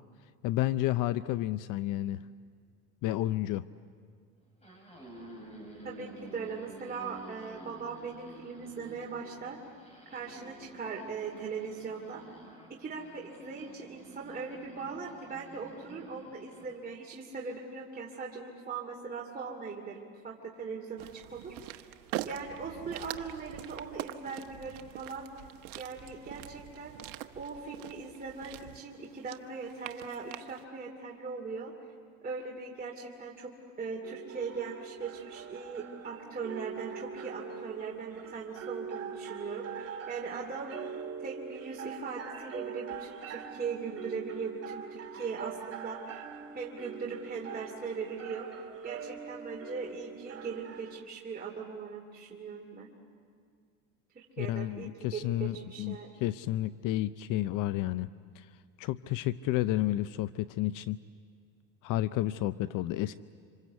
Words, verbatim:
Ya bence harika bir insan yani. Ve oyuncu. Tabii ki de öyle. Mesela e, babam benim film izlemeye başlar. Karşına çıkar e, televizyonda. İki dakika izleyince insanı öyle bir bağlar ki ben de oturur onunla izlerim. Yani hiçbir sebebim yokken sadece mutfağa mesela su almaya giderim. Mutfakta televizyon açık olur. Yani o suyu alırım elimde onu izler gülerim falan. Yani gerçekten o filmi izlemen için iki dakika yeterli veya üç dakika yeterli oluyor. Öyle bir gerçekten çok e, Türkiye'ye gelmiş geçmiş iyi aktörlerden, çok iyi aktörlerden bir tanesi olduğunu düşünüyorum. Yani adam tek bir yüz ifadesiyle bile bütün Türkiye'yi güldürebiliyor. Bütün Türkiye'yi aslında hem güldürüp hem ders verebiliyor. Gerçekten bence iyi ki gelip geçmiş bir adam olarak düşünüyorum ben. Türkiye'den iyi Yani ki gelip kesin geçmiş yani. kesinlikle iyi ki var yani. Çok teşekkür ederim Elif sohbetin için. Harika bir sohbet oldu. Eski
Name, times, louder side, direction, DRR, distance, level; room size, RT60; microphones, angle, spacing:
voice 1, 0.4-2.2 3.0-3.6 54.4-58.1 58.3-58.5 58.8-61.0 61.8-63.2, left 15 dB, 60° left, 15 dB, 0.7 m, -31 dB
sound 1, 4.5-16.8, right 2 dB, 15° left, 7.5 m, -50 dB
voice 2, 5.8-9.6 10.1-12.2 12.7-21.9 22.3-25.3 25.7-27.0 27.3-31.7 32.2-33.5 33.8-40.8 41.2-46.2 46.5-48.5 48.8-52.9 54.1-56.1, right 5 dB, 25° right, -1 dB, 2.7 m, -40 dB
sound 2, 21.0-30.6, right 13 dB, 65° right, 1.1 m, -44 dB
sound 3, 34.0-51.0, right 6 dB, 40° right, 2.7 m, -43 dB
26.5 x 26.0 x 8.3 m, 2.1 s
supercardioid pair, 100°, 37 cm